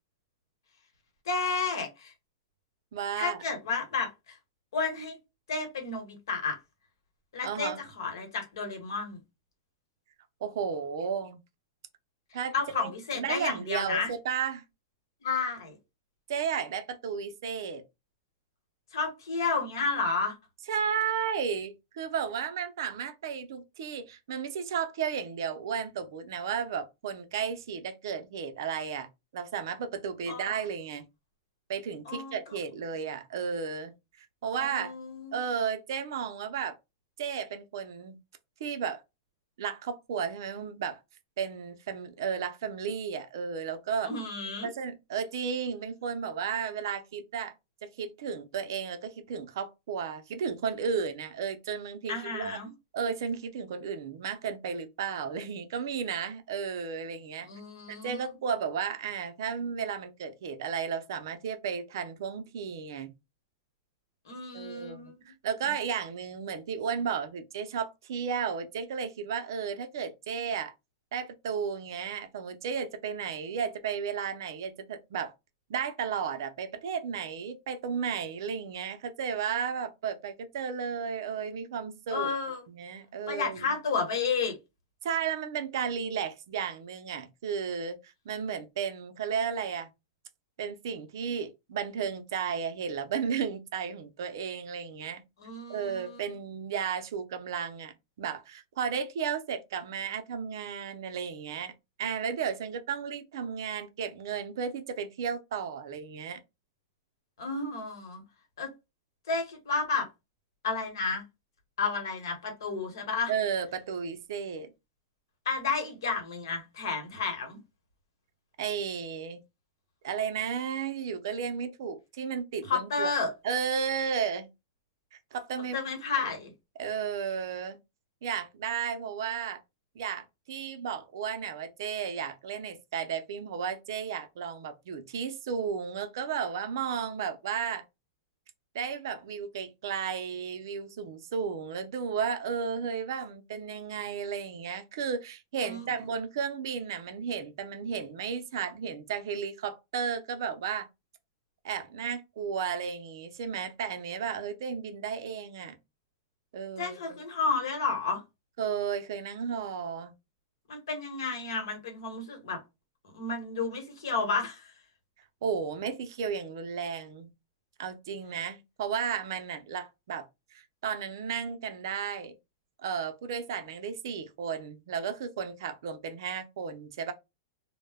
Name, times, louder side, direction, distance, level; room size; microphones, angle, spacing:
voice 1, 1.3-2.1 3.2-4.3 4.7-5.2 5.5-6.6 7.3-9.2 12.5-14.1 15.2-15.8 18.9-20.3 30.3-30.5 32.1-32.4 34.6-35.4 44.0-44.7 52.1-52.7 57.5-58.3 64.3-65.3 82.1-82.6 83.3-84.5 95.4-96.4 107.4-108.2 108.6-108.7 109.3-110.1 110.6-111.2 111.8-113.3 115.4-117.6 122.7-123.3 125.7-126.5 145.6-145.9 156.8-158.2 160.7-162.6 163.0-164.7, left 4 dB, 80° left, 1.1 m, -31 dB
voice 2, 2.9-3.4 7.4-7.8 10.4-11.4 12.3-14.6 16.3-17.8 20.7-29.1 29.3-31.1 31.7-33.9 34.2-34.9 35.3-36.8 37.2-38.2 38.6-39.0 39.6-41.0 41.4-44.1 44.6-47.5 47.8-52.6 52.9-57.5 58.0-63.1 64.5-70.7 71.1-75.3 75.7-82.3 82.7-83.7 85.0-88.0 88.3-89.9 90.6-95.2 95.7-97.9 98.2-101.7 102.0-106.4 113.3-114.7 118.6-119.4 120.0-123.1 123.4-124.5 125.1-125.8 126.2-126.3 126.8-127.8 128.2-129.6 130.0-137.8 138.7-150.9 151.6-155.8 156.5-157.0 158.6-160.1 165.4-167.3 167.8-170.3 170.5-172.4 172.8-177.1, right 7 dB, 65° right, 0.5 m, -33 dB
2.1 x 2.1 x 3.4 m
supercardioid pair, 165°, 2 cm